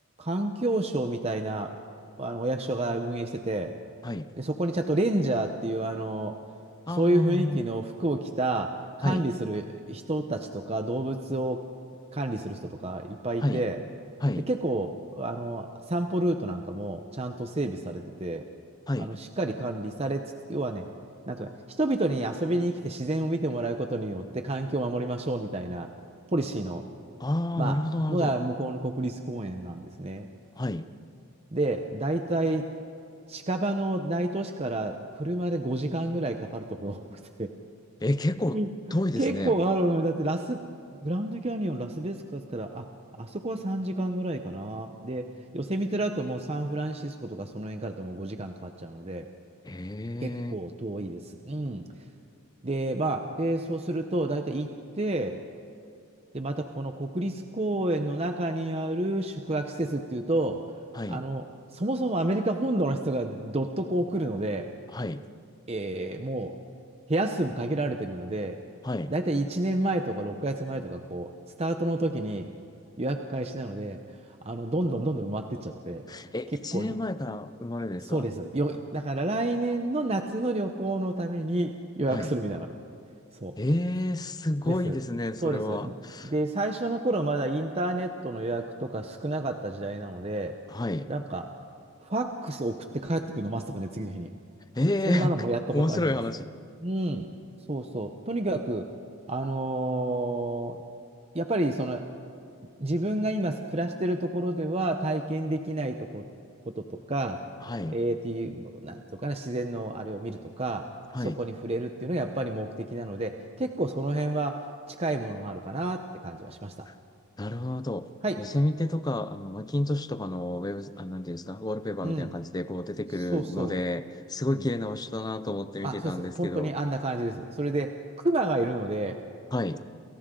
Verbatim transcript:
環境省みたいなあのお役所が運営してて、はい、でそこにちゃんとレンジャーっていうあのそういう雰囲気の服を着た管理する人たちとか、はい、動物を管理する人とかいっぱいいて、はいはい、で結構あの散歩ルートなんかもちゃんと整備されてて、はい、あのしっかり管理されつつ、要はね、なんとか人々に遊びに来て自然を見てもらうことによって環境を守りましょうみたいなポリシーのまあ、のが向こうの国立公園なんですね。はい、で大体近場の大都市から車でごじかんぐらいかかるところが多くて、え結構遠いですね。結構あるのだってラスグランドキャニオンラスベガスから、ああそこはさんじかんぐらいかな。でヨセミテだともうサンフランシスコとかその辺からともうごじかんかかっちゃうので、結構遠いです。うん、でまあでそうすると大体行ってでまたこの国立公園の中にある宿泊施設っていうと、はい、あのそもそもアメリカ本土の人がどっとこう来るので、はい、えー、もう部屋数も限られてるので、はい、だいたいいちねんまえとかろっかげつまえとかこうスタートの時に予約開始なので、あのどんどんどんどん埋まっていっちゃって、えいちねんまえから埋まるんですか？そうですよ。だから来年の夏の旅行のために予約するみたいな、はい、そうえー、すごいですね。それはで最初の頃まだインターネットの予約とか少なかった時代なので、はい、なんかファックス送って帰ってくるの待つとかね、次の日に、えー、そんなのもやったことある。面白い話。うん、そうそう、とにかくあのー、やっぱりその自分が今暮らしてるところでは体験できないとこととか、はい、えー、っていうなんとかね、自然のあれを見るとか、はい、そこに触れるっていうのがやっぱり目的なので、結構その辺は近いものがあるかなって感じはしました。なるほど。はい。ヨセミテとかあのマッキントッシュとかのウェブあなんていうんですか、ウォールペーパーみたいな感じでこう出てくるので、うん、そうそう、すごい綺麗な場所だなと思って見てたんですけど、本当にあんな感じです。それでクマがいるので、はい。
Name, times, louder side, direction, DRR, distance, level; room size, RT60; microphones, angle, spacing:
voice 1, 0.2-1.7 2.2-3.7 4.4-6.4 6.9-11.6 12.1-13.8 14.5-18.4 19.0-20.9 21.3-25.9 26.3-26.8 27.6-27.8 28.1-30.3 31.5-32.6 33.3-37.5 38.5-40.6 41.0-42.8 43.2-45.3 45.5-49.3 50.2-51.8 52.6-54.7 55.0-55.4 56.3-60.6 61.1-61.4 61.7-64.7 65.7-66.6 67.1-68.6 69.1-71.3 71.6-72.5 73.0-74.0 74.4-76.0 76.5-76.9 78.0-82.7 83.4-83.6 84.6-84.9 85.4-85.9 86.2-90.6 91.1-91.5 92.0-94.3 95.1-96.2 96.8-97.3 97.7-98.9 99.3-100.8 101.3-102.0 102.8-106.2 107.1-107.4 107.9-110.9 111.2-116.8 118.2-118.4 122.0-122.3 123.2-123.8 124.5-124.6 125.8-127.9 128.2-129.2, right 1 dB, 30° right, 5 dB, 0.9 m, -29 dB
voice 2, 6.9-7.6 9.0-9.2 13.4-13.6 14.2-14.5 18.9-19.1 27.2-28.3 30.6-30.8 38.0-38.6 38.9-39.5 49.6-50.6 61.0-61.2 64.9-65.2 68.8-69.1 76.1-78.3 82.1-82.3 83.6-86.3 90.7-91.1 94.8-95.3 95.7-96.5 107.6-107.9 111.1-111.4 116.9-117.0 117.4-118.1 118.4-126.7 129.5-129.8, left 1 dB, 20° left, 12 dB, 0.6 m, -30 dB
29.0 x 29.0 x 3.9 m, 2.5 s
head